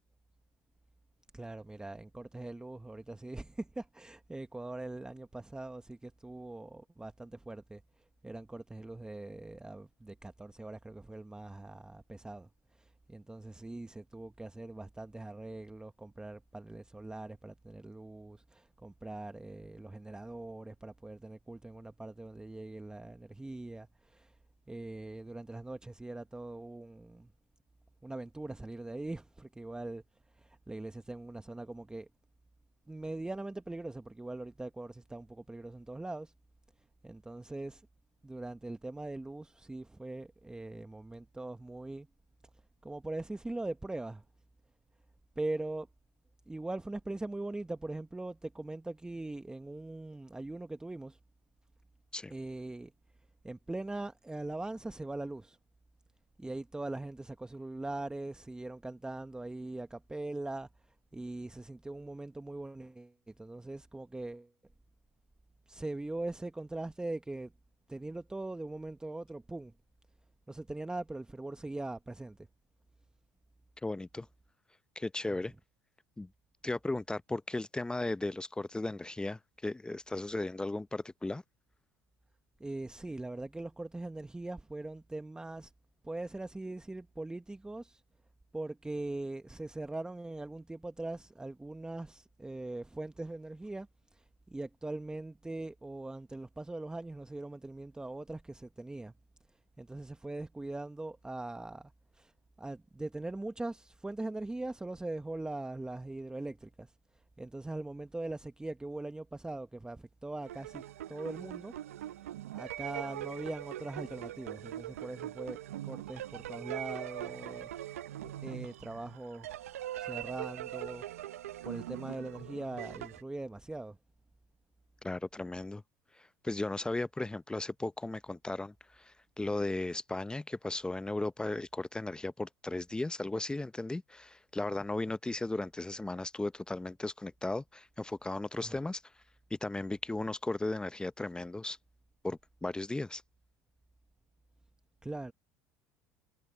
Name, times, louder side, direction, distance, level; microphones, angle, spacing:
voice 1, 1.3-7.8 8.2-12.5 12.8-24.3 24.7-27.3 28.0-30.0 30.3-32.1 32.9-36.3 37.0-37.8 38.2-42.1 42.8-44.2 45.4-45.9 46.5-51.2 52.3-52.9 53.4-55.6 56.4-60.7 61.1-64.5 65.7-67.5 67.9-69.7 70.5-72.5 75.3-75.4 82.6-85.7 86.0-88.0 88.5-99.1 99.8-102.3 102.6-106.9 107.4-111.7 112.2-112.3 112.5-119.5 120.0-121.0 121.6-124.0 138.6-138.8 145.0-145.3, right 2 dB, 10° right, 0.9 m, -41 dB
voice 2, 73.8-74.3 75.0-75.5 76.2-76.3 76.6-81.4 125.0-125.8 126.4-139.0 139.5-141.8 142.2-143.2, left 2 dB, 10° left, 0.6 m, -36 dB
sound 1, 110.4-123.2, right 13 dB, 90° right, 0.6 m, -42 dB
hypercardioid pair, 75°, 8 cm